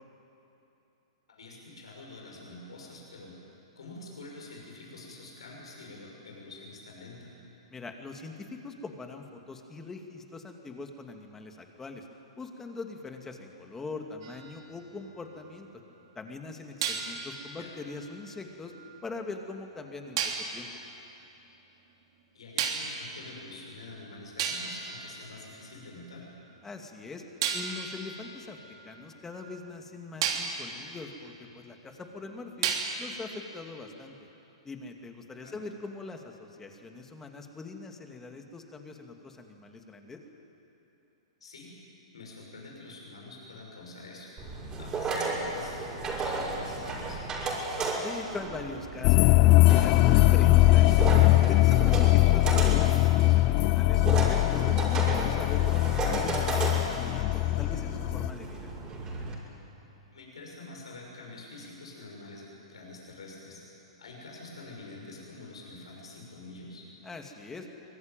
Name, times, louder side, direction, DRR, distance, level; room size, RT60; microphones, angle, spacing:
voice 1, 1.3-3.3 3.8-7.3 17.6-17.7 22.3-26.3 35.4-35.6 41.4-41.7 42.1-44.4 44.8-47.2 60.1-63.6 64.0-66.8, left 2 dB, 80° left, -1 dB, 6.5 m, -46 dB
voice 2, 7.7-12.0 12.4-15.7 16.1-18.7 19.0-20.2 20.5-20.7 26.6-27.2 27.5-34.1 34.6-40.2 48.0-49.3 49.6-58.7 67.0-67.7, left 3 dB, 15° left, 4 dB, 2.6 m, -42 dB
sound 1, 14.2-15.6 16.8-18.9 20.2-20.6 22.6-23.1 23.9-24.0 24.4-26.0 27.4-29.6 30.2-30.6 32.6-33.2, right 7 dB, 60° right, 3.1 m, -35 dB
sound 2, 44.4-59.3, right 3 dB, 25° right, 6.0 m, -34 dB
sound 3, 49.0-58.3, left 18 dB, 40° left, 0.5 m, -21 dB
25.0 x 20.5 x 9.2 m, 3.0 s
hypercardioid pair, 120°, 3 cm